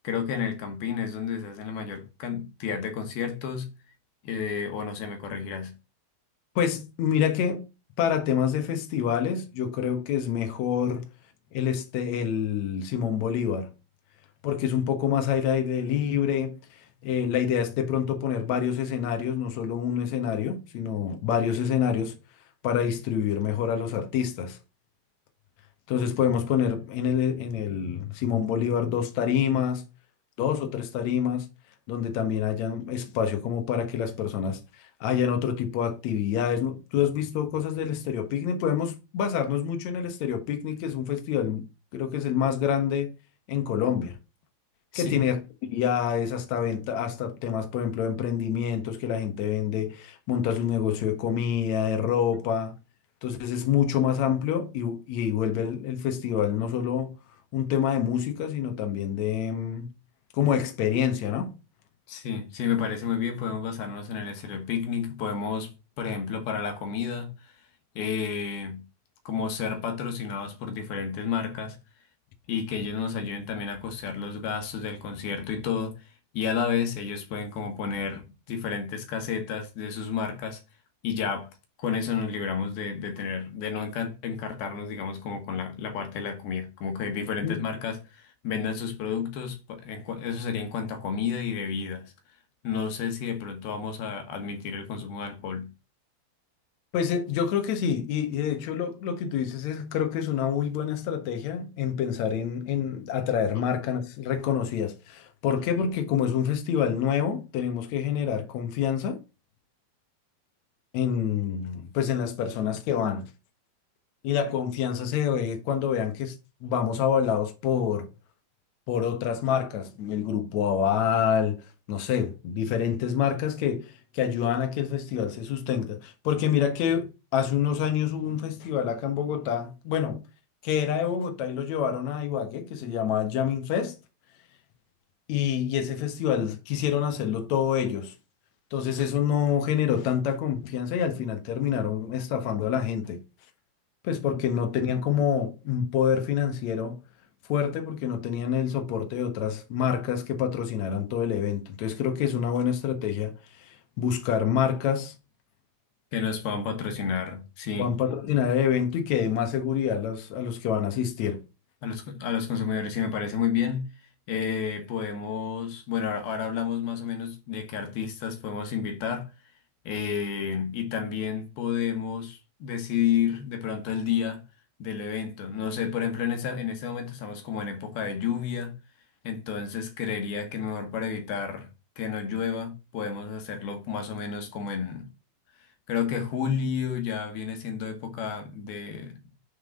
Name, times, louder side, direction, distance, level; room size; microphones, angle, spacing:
voice 1, 0.0-3.7 4.2-5.7 44.9-45.2 62.1-65.7 66.0-67.5 68.0-68.8 69.3-71.8 72.5-75.9 76.3-80.6 81.0-81.5 81.8-92.1 92.6-95.7 156.1-157.9 161.8-163.9 164.3-169.3 169.9-174.4 174.8-178.7 179.2-181.7 182.0-185.1 185.9-189.2, left 7 dB, 65° left, 2.8 m, -31 dB
voice 2, 6.5-7.7 8.0-11.0 11.5-13.7 14.4-16.6 17.0-22.2 22.6-24.6 25.9-29.8 30.4-31.5 31.9-34.6 35.0-41.6 41.9-43.1 43.5-44.2 44.9-45.4 45.7-52.7 53.2-57.2 57.5-59.9 60.3-61.5 87.4-87.6 96.9-109.2 110.9-113.2 114.2-116.3 116.6-118.1 118.9-121.6 121.9-130.2 130.6-133.9 135.3-138.1 138.7-143.2 144.0-147.0 147.5-153.3 153.6-155.1 157.8-161.4, left 8 dB, 85° left, 1.5 m, -27 dB
9.7 x 3.7 x 3.7 m
omnidirectional pair, 5.2 m